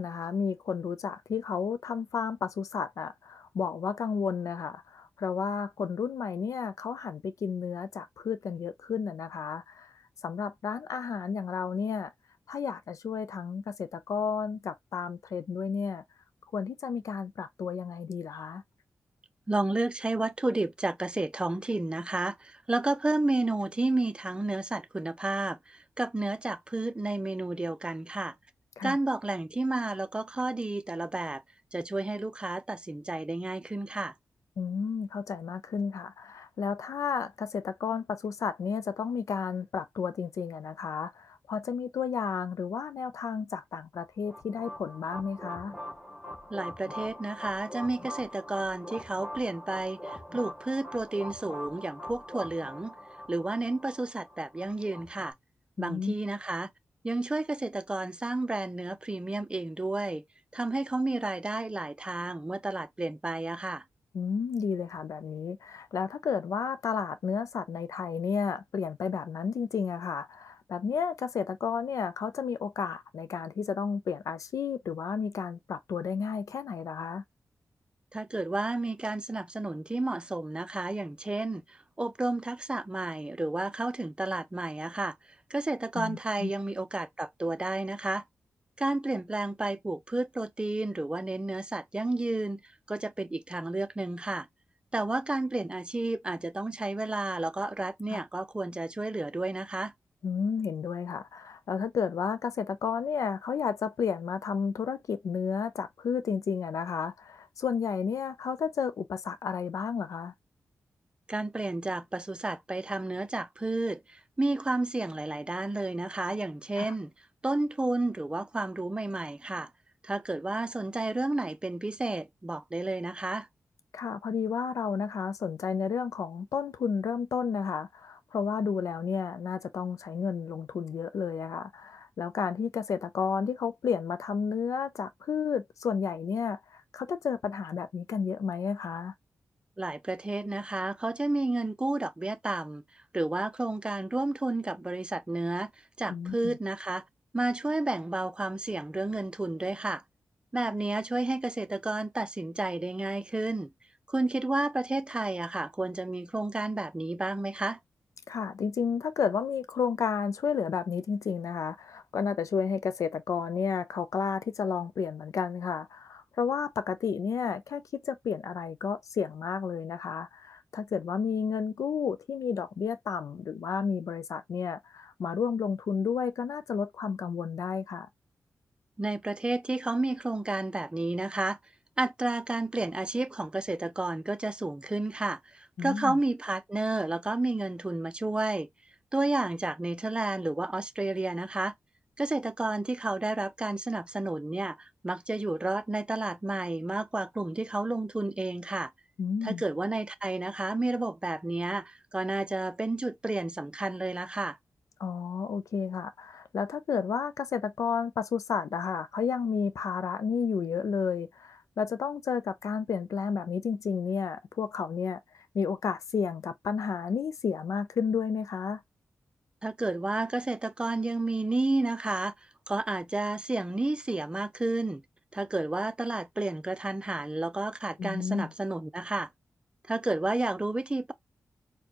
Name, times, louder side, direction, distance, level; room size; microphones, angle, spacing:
voice 1, 0.0-9.9 10.2-12.1 12.5-16.0 16.5-18.6 28.8-29.0 34.6-45.7 55.8-56.1 64.1-77.2 86.0-86.5 98.1-98.2 100.2-110.3 116.8-116.9 123.9-139.1 146.1-146.6 158.3-178.1 185.8-186.2 199.2-199.6 205.0-218.8 228.0-228.5, left 6 dB, 75° left, 0.5 m, -32 dB
voice 2, 19.5-28.3 28.8-31.4 31.7-34.1 46.5-52.9 53.3-55.3 55.8-56.7 57.0-60.2 60.5-63.8 78.1-85.2 85.5-88.2 88.8-92.6 92.9-94.5 94.9-99.9 111.3-117.1 117.4-119.7 120.0-123.5 139.8-142.8 143.1-145.7 146.0-147.0 147.3-150.0 150.5-153.7 154.1-157.8 179.0-181.6 182.0-188.7 189.1-191.7 192.2-198.9 199.4-204.6 219.6-222.3 222.7-225.0 225.3-229.3 229.9-231.1, right 2 dB, 20° right, 0.5 m, -31 dB
sound 1, 43.9-55.3, equal, 5° left, 0.8 m, -43 dB
4.3 x 2.2 x 2.9 m
wide cardioid pair, 95°, 6 cm